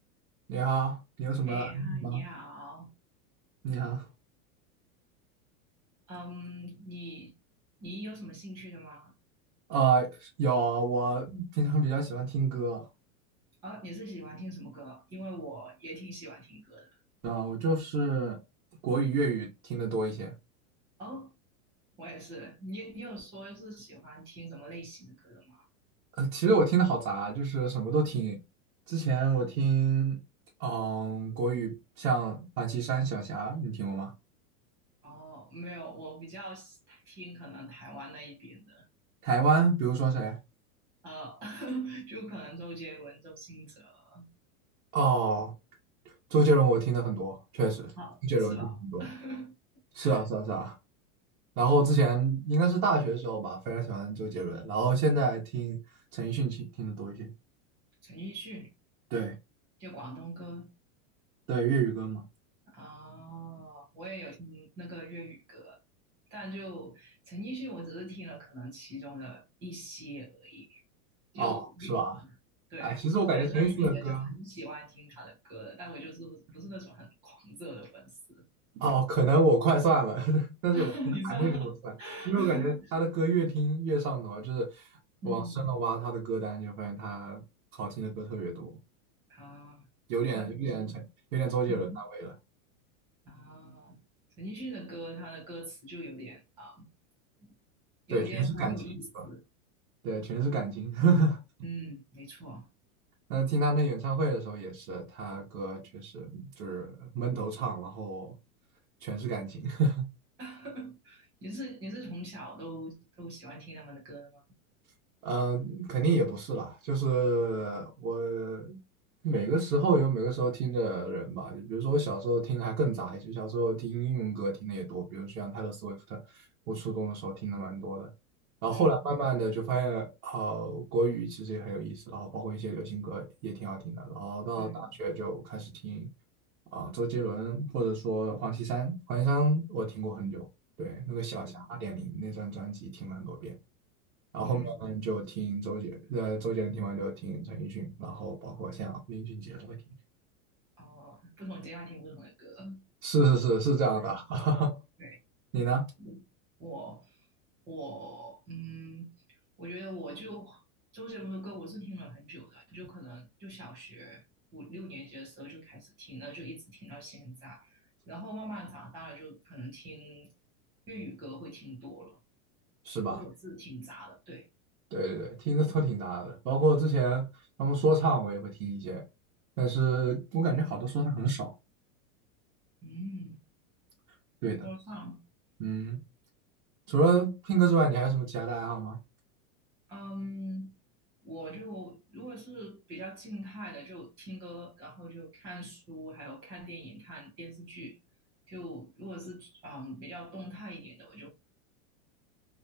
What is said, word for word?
你好，你有什么哎，嗨，你吗？好。你好。嗯，你你有什么兴趣的吗？呃，有，我平常比较喜欢听歌。啊，你是喜欢听什么歌？因为我也挺喜欢听歌的。啊、我就是国语、粤语听的多一些。哦，我也是。你你有说是喜欢听什么类型的歌的吗？呃，其实我听的好杂，就是什么都听。之前我听，嗯，国语像《王岐山小侠》，你听过吗？哦，没有，我比较喜听可能台湾那一边的。台湾，比如说谁？呃，就可能周杰伦、周兴哲。哦，周杰伦我听的很多，确实，周杰伦听的是吧？很多。是啊，是啊，是啊。然后之前应该是大学的时候吧，非常喜欢周杰伦，然后现在听陈奕迅听听的多一些。陈奕迅，对。就广东歌。对，粤语歌嘛。哦，我也有听那个粤语歌，但就陈奕迅，我只是听了可能其中的一些而已，就哦，是吧？哎，对，其实我感觉陈奕迅的歌。也是很喜欢听他的歌的，但我就是不是那种很狂热的粉丝。哦，可能我快算了，但是我你还没有我算？算，因为我感觉他的歌越听越上头，就是往深了挖他的歌单，就发现他好听的歌特别多，啊，有点有点陈，有点周杰伦那味了。啊，陈奕迅的歌，他的歌词就有点啊，有对，全是感些很有意情，是吧？思。对，全是感情。嗯，没错。那听他那演唱会的时候也是，他歌确实就是闷头唱，然后全是感情。你是你是从小都都喜欢听他们的歌的吗？嗯，肯定也不是啦，就是我每个时候有每个时候听的人吧。比如说我小时候听的还更杂一些，小时候听英文歌听的也多，比如像泰勒·斯威夫特，我初中的时候听的蛮多的。然后后来嗯。慢慢的就发现，呃，国语其实也很有意思，然后包括一些流行歌也挺好听的。然后到大嗯。学就开始听啊、周杰伦或者说黄绮珊，黄绮珊我听过很久，对，那个小侠二点零那张专辑听了很多遍。然后后嗯。面就听周杰，呃，周杰伦听完就听陈奕迅，然后包括像林俊杰都会听。哦，不同阶段听不同的歌。是是是是这样的。对，你呢？我，我，嗯，我觉得我就周杰伦的歌我是听了很久的，就可能就小学五六年级的时候就开始听了，就一直听到现在。然后慢慢长大了，就可能听粤语歌会听多了，是吧？就也是挺杂的。对。对对对，听的都挺大的，包括之前他们说唱我也会听一些，但是我感觉好多说唱很少。嗯，对的。说唱。嗯，除了听歌之外，你还有什么其他的爱好吗？嗯，我就如果是比较静态的，就听歌，然后就看书，还有看电影、看电视剧。就如果是嗯比较动态一点的，我就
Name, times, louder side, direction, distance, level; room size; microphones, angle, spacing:
voice 1, 0.5-2.2 3.6-4.0 9.7-12.9 17.2-18.4 18.8-20.3 26.2-28.4 28.9-30.2 30.6-34.1 39.2-40.4 44.9-45.5 46.3-47.9 48.2-49.1 49.9-50.8 51.6-55.8 56.1-57.3 59.1-59.4 61.5-62.2 71.4-72.2 72.8-74.4 78.8-81.9 82.2-84.9 85.2-87.4 87.7-88.7 90.1-91.0 91.3-92.1 98.1-98.8 99.1-99.2 100.0-101.4 103.3-108.3 109.0-110.1 115.2-118.8 119.2-128.1 128.6-134.7 135.0-136.1 136.7-140.5 140.8-143.6 144.3-149.8 153.0-154.8 155.5-155.9 172.8-173.2 174.9-177.3 177.6-179.0 179.6-181.5 184.4-184.7 185.6-186.0 186.9-189.0, right 4 dB, 75° right, 1.1 m, -29 dB
voice 2, 1.5-2.9 6.1-7.3 7.8-9.1 13.6-17.0 21.0-21.3 22.0-25.7 29.4-29.6 35.0-38.8 41.0-44.3 48.0-49.5 50.0-50.2 58.0-58.7 59.8-60.7 62.7-65.8 66.3-70.8 71.3-72.3 72.7-78.4 80.7-82.9 85.2-85.6 89.3-89.9 90.3-90.8 91.7-92.0 93.3-94.0 94.4-96.8 98.1-99.4 101.6-102.7 110.4-114.4 128.7-129.0 134.6-135.0 141.3-141.8 144.4-144.9 145.2-145.3 150.8-152.8 153.9-154.2 155.0-155.2 156.0-156.2 156.6-157.3 157.7-160.6 160.9-164.2 164.5-170.3 170.9-172.2 173.1-174.5 175.7-175.8 182.8-183.4 184.5-185.2 189.9-190.7 191.2-198.0 198.5-201.3, right 1 dB, 10° right, 0.4 m, -43 dB
2.7 x 2.2 x 2.6 m
supercardioid pair, 175°, 43 cm